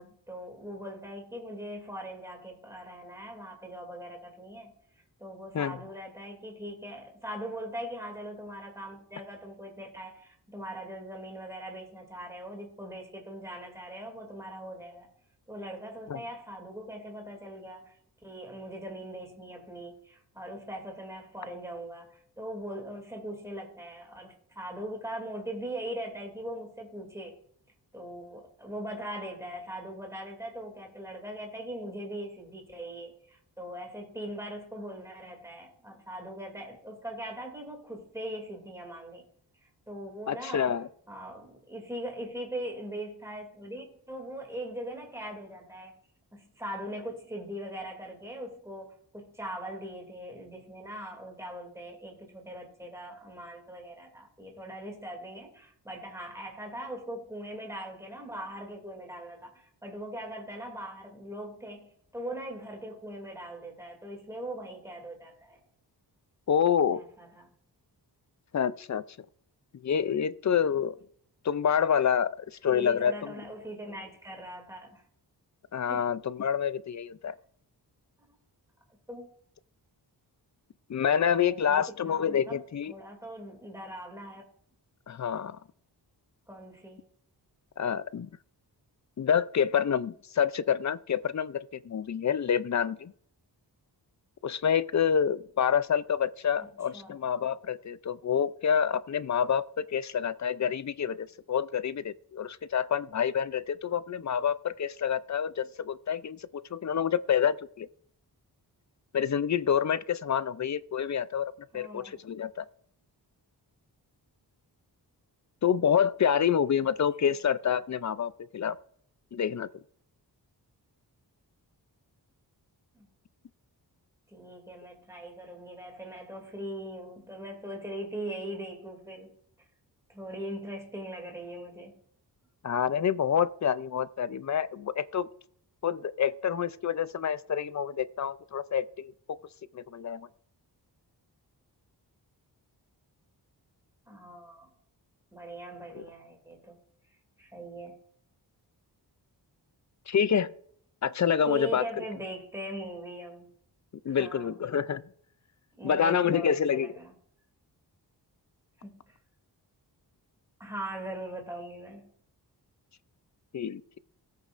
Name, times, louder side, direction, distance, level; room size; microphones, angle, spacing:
voice 1, 0.0-4.7 5.2-15.1 15.5-17.9 18.2-27.4 27.9-39.2 39.9-40.8 41.1-46.0 46.3-65.6 66.9-67.5 70.5-70.7 72.7-75.0 75.9-76.2 79.1-79.3 81.0-82.6 82.9-84.4 86.5-87.0 96.6-97.2 111.7-112.2 122.9-123.1 124.3-129.3 130.1-132.0 144.1-144.7 145.3-146.8 147.4-148.0 151.5-153.5 154.1-154.5 155.7-157.1 158.8-159.2 160.6-162.1, right 1 dB, 5° right, 2.6 m, -41 dB
voice 2, 40.3-40.9 66.5-67.0 68.5-69.0 69.8-70.9 71.4-72.4 72.6-73.3 75.7-77.4 80.9-82.9 85.1-85.6 87.8-88.3 89.2-93.1 94.4-107.9 109.1-112.6 115.6-118.8 119.3-119.7 132.6-135.3 135.8-139.1 139.7-140.3 145.9-146.0 150.1-150.5 151.0-151.8 154.0-155.0 155.8-156.9 163.5-163.8, left 8 dB, 45° left, 0.5 m, -27 dB
18.0 x 8.4 x 2.5 m
wide cardioid pair, 135°, 41 cm